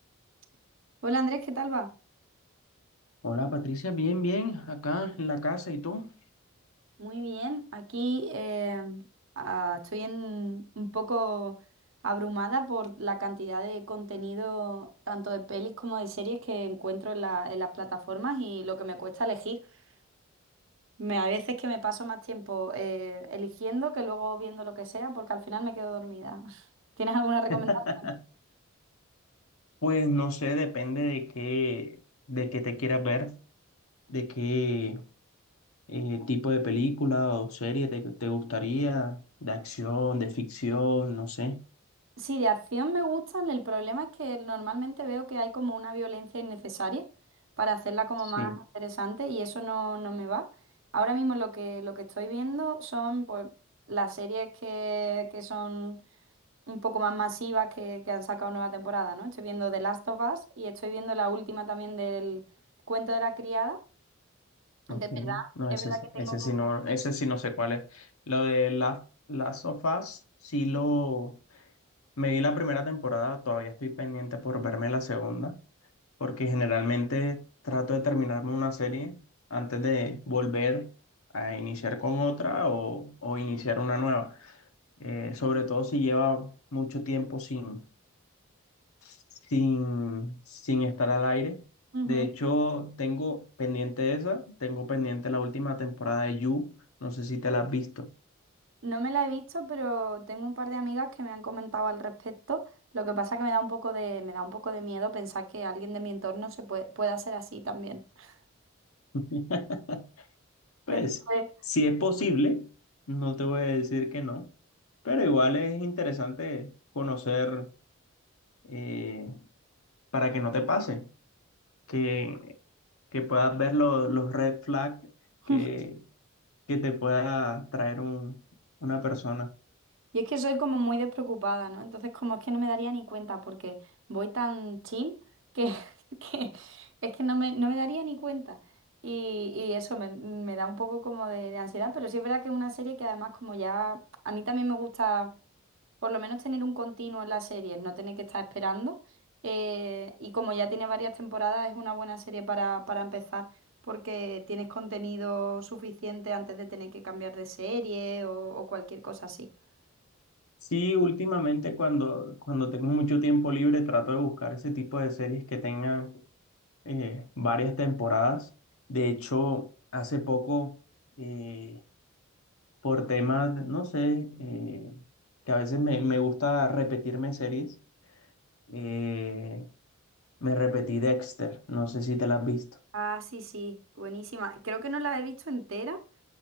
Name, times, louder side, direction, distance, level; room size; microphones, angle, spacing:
voice 1, 1.0-1.9 7.0-9.0 9.4-11.6 12.0-19.6 21.0-26.6 27.0-27.8 42.2-47.1 47.6-50.5 50.9-53.5 53.9-56.0 56.7-62.4 62.9-63.8 64.9-66.7 91.9-92.3 98.8-102.6 102.9-108.3 110.9-111.5 125.4-125.7 130.1-133.8 134.1-135.1 135.5-135.9 136.2-138.6 139.0-145.3 146.0-149.0 149.4-153.5 153.9-159.5 182.9-186.0, right 3 dB, 65° right, 0.9 m, -32 dB
voice 2, 3.2-6.1 27.5-28.2 29.8-32.0 32.3-33.4 34.1-35.0 35.9-41.6 48.4-48.5 64.9-71.3 72.2-75.6 76.2-79.2 79.5-80.9 81.3-84.6 85.0-87.9 89.0-89.2 89.5-91.6 92.1-96.7 97.0-98.1 109.1-110.1 110.9-111.2 111.7-112.7 113.1-114.5 115.0-116.7 116.9-117.7 118.7-119.4 120.1-121.1 121.9-122.5 123.1-125.1 125.5-125.8 126.7-128.4 128.8-129.5 160.7-166.2 166.8-168.5 168.9-170.8 171.2-171.8 172.8-175.0 175.5-177.8 178.7-179.7 180.4-182.7, left 2 dB, 85° left, 0.9 m, -29 dB
7.2 x 5.2 x 2.9 m
head